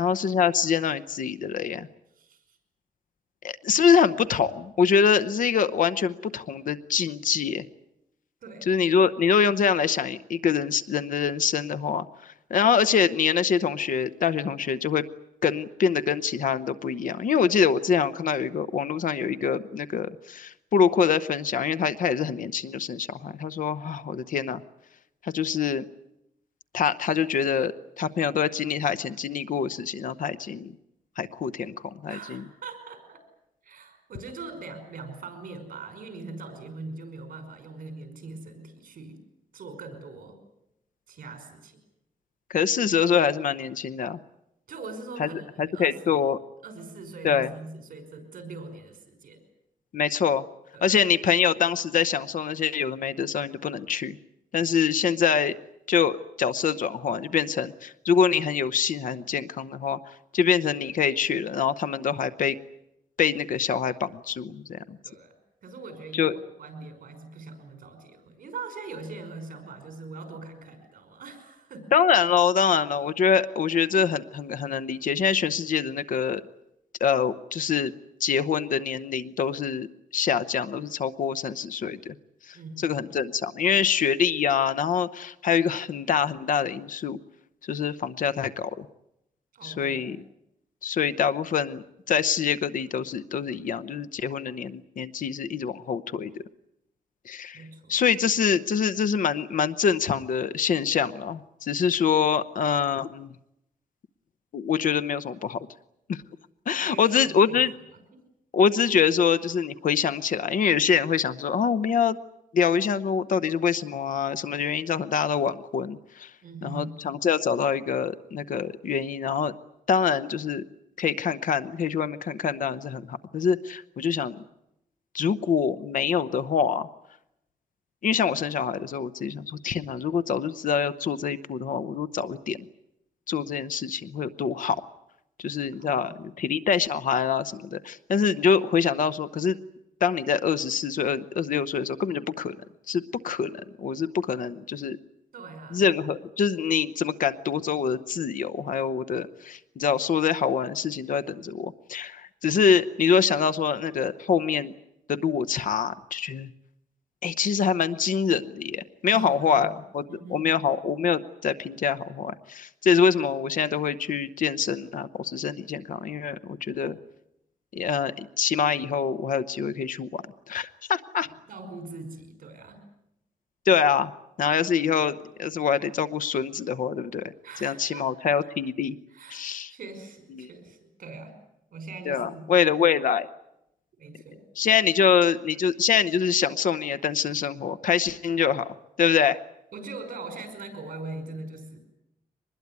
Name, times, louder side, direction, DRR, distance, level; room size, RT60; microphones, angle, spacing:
voice 1, 0.0-1.9 3.4-7.6 8.7-15.0 15.4-24.6 25.2-25.8 26.7-27.7 28.0-30.7 31.2-32.4 42.5-44.2 45.2-45.3 45.6-46.4 47.2-47.5 49.9-50.4 50.8-54.2 54.5-55.5 55.9-62.6 63.2-65.0 66.1-66.3 71.9-76.4 77.0-77.9 78.2-79.9 80.1-82.1 82.5-87.2 87.6-88.9 89.6-90.2 90.8-96.3 97.2-97.6 97.9-103.3 104.5-105.7 106.1-106.2 106.7-107.7 108.5-112.2 112.5-116.3 116.6-119.5 119.9-120.6 121.0-124.4 125.1-126.9 128.0-132.6 133.3-134.8 135.4-139.6 140.0-142.6 142.9-145.0 145.7-154.7 155.1-156.5 157.2-167.0 167.7-171.3 173.7-174.1 174.4-177.3 177.6-179.0 179.3-179.7 180.3-180.5 182.1-183.3 184.6-189.4, left 7 dB, 65° left, 14 dB, 0.9 m, -25 dB
voice 2, 2.2-2.6 8.4-8.7 32.1-33.2 33.6-39.2 39.5-40.4 41.1-41.8 44.7-46.3 46.6-49.4 50.7-51.0 65.0-65.4 65.6-71.9 72.6-72.8 82.5-83.0 83.7-83.9 89.5-90.2 97.5-98.0 106.7-107.6 116.4-117.0 135.8-136.1 145.3-145.9 159.1-159.7 160.1-160.5 171.5-172.8 177.4-178.1 179.1-181.4 181.7-182.9 184.0-184.4 189.7-191.8, right 3 dB, 70° right, 7 dB, 5.3 m, -41 dB
24.0 x 20.5 x 9.6 m, 0.82 s
wide cardioid pair, 170°, 15 cm